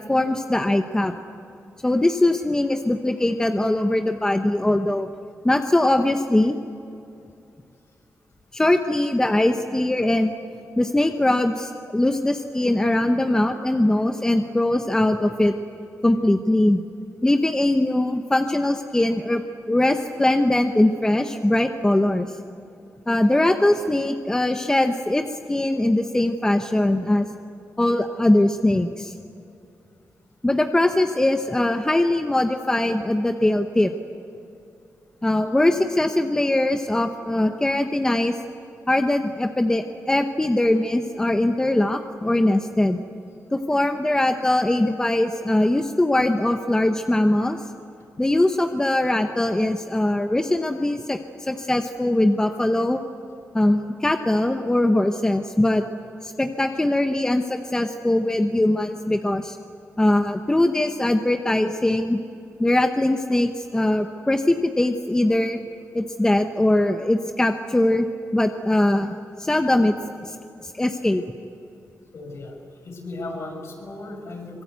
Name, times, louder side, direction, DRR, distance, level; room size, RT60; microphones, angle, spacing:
voice 1, 0.1-1.1 1.8-5.1 5.4-6.6 8.5-10.3 10.8-15.5 16.0-16.8 17.2-19.4 19.7-22.3 23.1-27.3 27.8-29.1 30.4-33.9 35.2-38.3 38.9-43.0 43.5-47.6 48.2-53.0 53.5-55.8 56.2-59.6 60.0-62.2 62.6-65.6 65.9-68.1 68.3-69.9 70.2-70.3 70.6-71.2, left 1 dB, 10° left, 6 dB, 0.8 m, -21 dB
voice 2, 72.1-72.6 72.8-74.6, left 2 dB, 55° left, 1 dB, 6.2 m, -36 dB
25.0 x 22.0 x 8.1 m, 2.6 s
wide cardioid pair, 155°, 6 cm